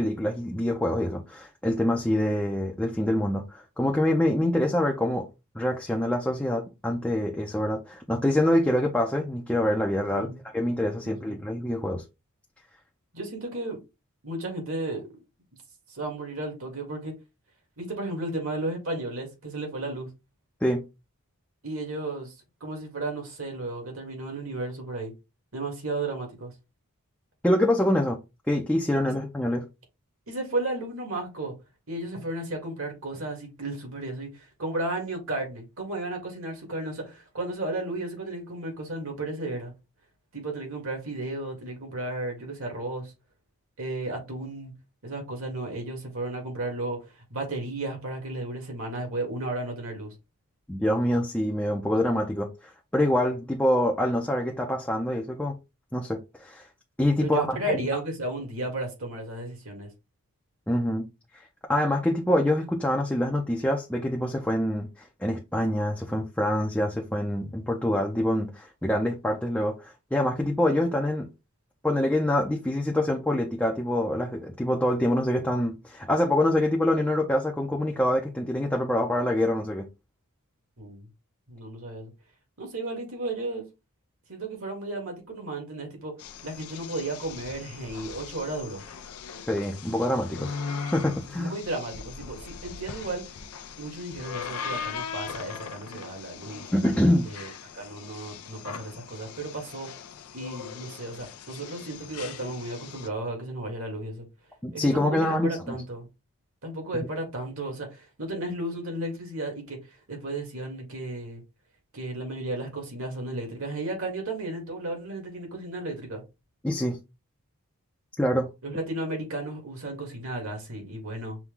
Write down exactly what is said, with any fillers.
películas y videojuegos y eso, el tema así de, del fin del mundo. Como que me, me, me interesa ver cómo reacciona la sociedad ante eso, ¿verdad? No estoy diciendo que quiero que pase, ni quiero ver la vida real, sino que me interesa así en películas y videojuegos. Yo siento que mucha gente se va a morir al toque porque, viste, por ejemplo, el tema de los españoles, que se le fue la luz. Sí, Y ellos, como si fuera, no sé, luego que terminó el universo por ahí. Demasiado dramáticos. ¿qué es lo que pasó con eso? ¿Qué, qué hicieron Y, esos españoles? y se fue la luz nomás, co. Y ellos se fueron así a comprar cosas así del súper y eso. Y compraban ni carne. ¿Cómo iban a cocinar su carne? O sea, cuando se va la luz, ya se tenían que comer cosas no perecederas. Tipo, tener que comprar fideo, tener que comprar, yo qué sé, arroz, eh, atún, esas cosas. No, ellos se fueron a comprarlo baterías para que le dure semanas después de una hora de no tener luz. Dios mío, sí, me un poco dramático. Pero igual, tipo, al no saber qué está pasando y eso, como, no sé. Y Pero tipo, yo aparte, esperaría aunque sea un día para tomar esas decisiones. ujú. Además que tipo, ellos escuchaban así las noticias de que tipo se fue en, en España, se fue en Francia, se fue en, en Portugal, tipo en grandes partes luego. Y además que tipo, ellos están en, ponerle que en una difícil situación política, tipo, las- tipo todo el tiempo, no sé qué están. Hace poco no sé qué tipo la Unión Europea sacó un comunicado de que estén- tienen que estar preparados para la guerra, no sé qué. Mm, No, no sabía eso. No sé, igual y tipo ellos siento que fueron muy dramáticos nomás, ¿entendés? Tipo, la gente no podía comer y ocho horas duró. Sí, un poco dramáticos. Muy dramático, tipo, sí, entiendo igual, muchos dijeron eso, que acá no pasa eso, acá no se da la luz, eh, acá no, no, no pasan esas cosas, pero pasó y no sé, o sea, nosotros siento que igual estamos muy acostumbrados a que se nos vaya la luz y eso. Es que Sí, como que tampoco ya es para normalizamos. tanto, tampoco es para tanto, o sea, no tenés luz, no tenés electricidad y que después decían que, que la mayoría de las cocinas son eléctricas. Y acá yo también, en todos lados la gente tiene cocina eléctrica. Y sí, claro. Los latinoamericanos usan cocina a gas y, y bueno.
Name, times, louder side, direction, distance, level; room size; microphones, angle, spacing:
voice 1, 0.0-5.3 5.5-10.3 10.5-12.0 20.6-20.8 27.4-28.2 28.5-29.7 50.7-52.5 52.9-55.6 55.9-56.7 57.0-57.8 60.7-61.1 61.7-71.3 71.8-79.9 89.5-90.5 90.9-91.5 96.7-97.3 104.6-105.7 116.6-117.0 118.2-118.5, left 1 dB, 5° left, 0.6 m, -25 dB
voice 2, 10.1-10.4 11.0-11.4 13.1-13.8 14.2-15.0 15.9-17.2 17.8-20.1 21.6-22.3 22.6-25.1 25.5-26.5 29.1-29.2 30.3-31.5 31.9-39.7 40.3-43.1 43.8-44.7 45.0-47.0 47.3-50.1 57.2-59.9 80.8-81.1 81.5-82.1 82.6-83.6 84.3-86.1 86.4-88.8 91.4-93.4 93.8-96.7 97.3-99.9 100.3-104.3 104.7-106.1 106.6-109.8 110.1-111.4 111.9-116.2 118.6-121.4, right 2 dB, 65° right, 1.9 m, -34 dB
sound 1, 86.2-103.1, left 6 dB, 80° left, 0.6 m, -40 dB
6.0 x 2.3 x 3.6 m
head